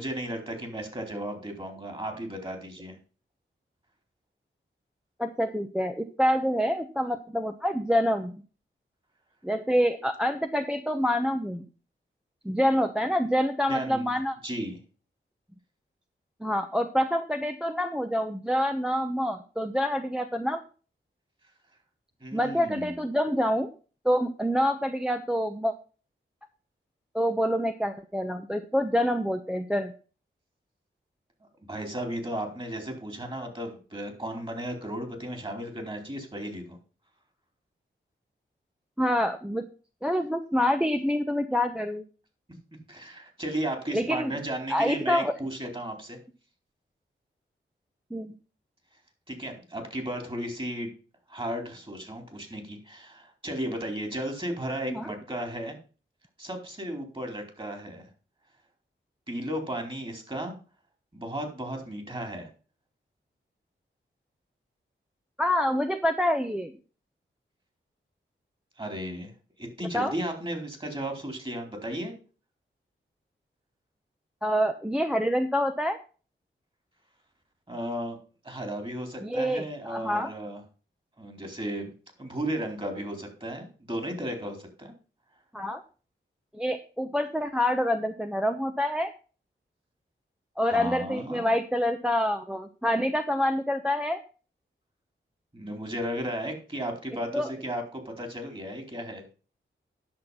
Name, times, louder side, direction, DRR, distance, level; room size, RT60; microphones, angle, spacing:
voice 1, 0.0-3.0 13.7-14.1 14.4-14.8 22.2-23.0 31.7-36.8 42.9-46.2 49.3-50.9 51.3-55.8 56.4-58.1 59.3-60.5 61.1-62.5 68.8-69.3 69.6-72.1 77.7-78.2 78.4-80.6 81.2-81.9 82.2-84.9 90.7-91.5 95.5-99.2, right 1 dB, 25° right, 4 dB, 4.1 m, -34 dB
voice 2, 5.2-8.3 9.4-11.6 12.4-14.4 16.4-20.6 22.3-23.7 24.0-25.7 27.1-29.9 39.0-39.6 40.0-42.0 43.9-44.3 44.7-45.4 48.1-48.3 54.9-55.1 65.4-66.7 69.8-70.1 74.4-76.0 79.2-80.3 85.5-85.8 86.5-89.1 90.6-94.2 97.3-97.5, equal, 5° right, 5 dB, 0.9 m, -26 dB
10.5 x 6.6 x 5.7 m, 0.37 s
cardioid pair, 60°, 21 cm